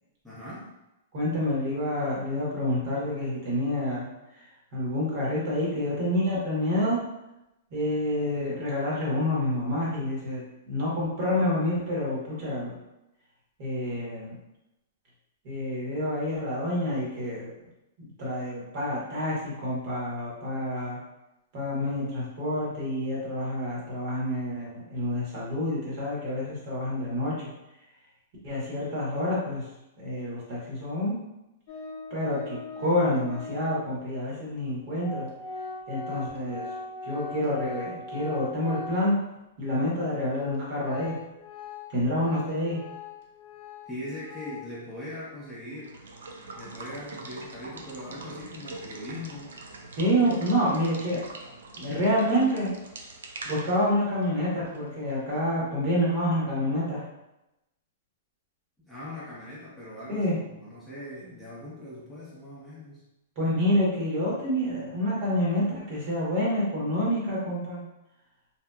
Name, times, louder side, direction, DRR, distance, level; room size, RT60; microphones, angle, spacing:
voice 1, 0.2-0.7 36.4-36.6 43.9-46.0 46.6-49.6 58.8-63.0, left 1 dB, ahead, -11 dB, 0.8 m, -40 dB
voice 2, 1.1-4.1 4.7-7.0 7.7-10.4 10.7-12.7 13.6-14.4 15.4-17.5 18.0-21.0 21.5-27.3 28.4-29.6 30.0-31.1 32.1-35.3 35.9-36.7 37.0-39.2 39.6-41.2 41.9-42.8 49.9-51.2 51.8-52.7 53.4-57.0 60.1-60.4 63.4-67.8, left 1 dB, 45° right, -5 dB, 1.3 m, -28 dB
Organ, 31.7-33.9 34.7-34.8 35.0-39.4 39.8-39.9 40.3-44.7, left 3 dB, 55° left, 0.6 m, -40 dB
Water / Water tap faucet / Liquid, 45.7-55.4, right 3 dB, 85° right, 0.4 m, -43 dB
2.8 x 2.3 x 2.3 m, 0.91 s
hypercardioid pair, 135°, 0 cm